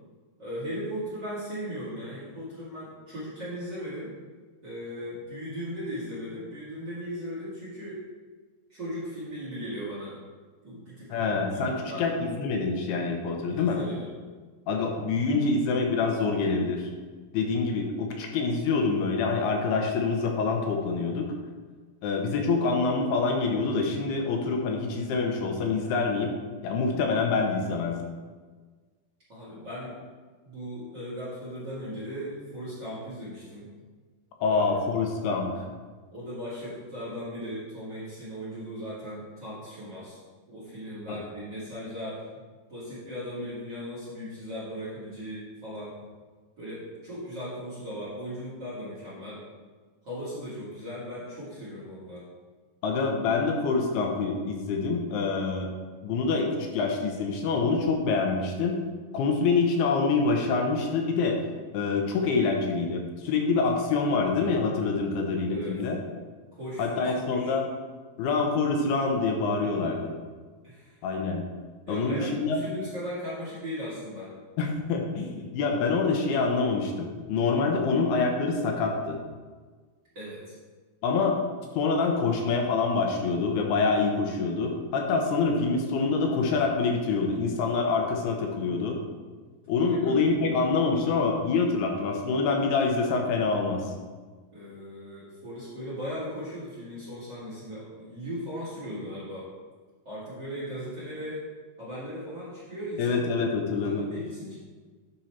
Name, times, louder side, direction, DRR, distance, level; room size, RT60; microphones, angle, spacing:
voice 1, 0.4-4.1 4.6-8.0 8.7-10.1 10.6-12.0 13.5-14.1 29.3-30.0 30.4-33.7 34.4-34.8 36.1-40.2 40.5-42.4 42.7-45.9 46.6-49.4 50.0-52.2 65.5-65.8 66.5-67.5 69.6-69.9 70.6-71.0 71.9-74.3 80.1-80.6 89.8-90.5 94.5-99.5 100.0-101.4 101.8-103.3 103.7-104.6, equal, 35° right, -9 dB, 2.0 m, -38 dB
voice 2, 11.1-13.8 14.7-16.9 17.3-21.3 22.0-26.3 26.6-28.0 34.4-35.5 41.1-41.2 52.8-55.7 56.0-58.8 59.1-61.4 61.7-66.0 66.8-67.7 68.2-70.1 71.0-71.5 71.9-72.6 74.6-79.2 81.0-81.3 81.7-89.0 89.7-93.9 103.0-104.1, left 4 dB, 80° left, 2 dB, 2.8 m, -26 dB
8.7 x 5.5 x 4.4 m, 1.4 s
omnidirectional pair, 4.7 m